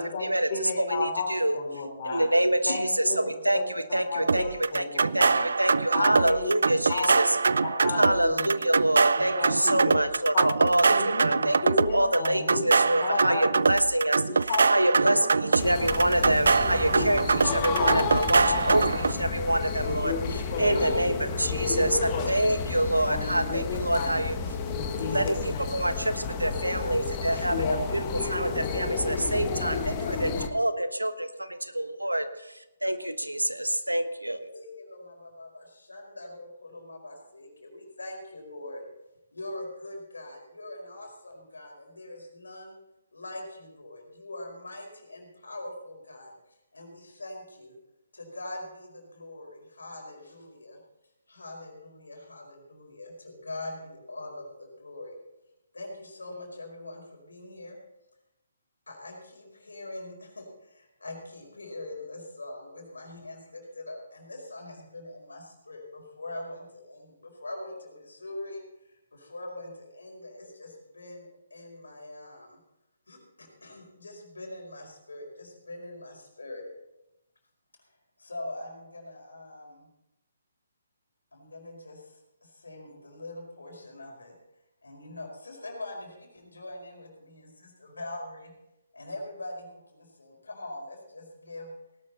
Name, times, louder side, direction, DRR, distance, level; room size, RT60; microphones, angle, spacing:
voice 1, 0.0-2.3 2.7-3.6 3.9-5.5 5.9-7.3 7.6-8.5 9.1-10.0 10.3-13.8 14.5-16.0 16.6-19.2 19.8-20.9 21.5-22.5 23.1-24.3 24.7-25.7 27.5-28.8, left 3 dB, 40° left, 1 dB, 4.3 m, -33 dB
voice 2, 0.9-1.6 2.0-4.8 5.1-7.2 8.0-10.8 11.2-11.6 11.9-14.2 14.7-18.8 19.2-20.1 20.6-24.4 25.1-27.6 27.9-32.3 32.8-34.4, right 1 dB, 90° right, 11 dB, 1.2 m, -26 dB
sound 1, 4.3-19.1, right 4 dB, 65° right, 0.4 m, -24 dB
voice 3, 4.4-4.8 7.7-7.9 11.1-11.4 17.3-17.4 19.2-19.4 20.6-20.9 21.8-22.1 28.3-28.7 32.9-33.0 34.4-38.8 39.3-42.8 43.1-47.8 48.1-50.8 51.3-55.2 55.7-57.8 58.9-72.6 73.1-76.6 77.8-79.9 81.3-84.3 84.8-88.5 88.9-91.7, left 2 dB, 75° left, 1 dB, 4.9 m, -43 dB
sound 2, 15.6-30.5, left 5 dB, 25° left, 1.6 m, -31 dB
18.0 x 12.0 x 4.2 m, 0.89 s
figure-of-eight pair, 135°, 0 cm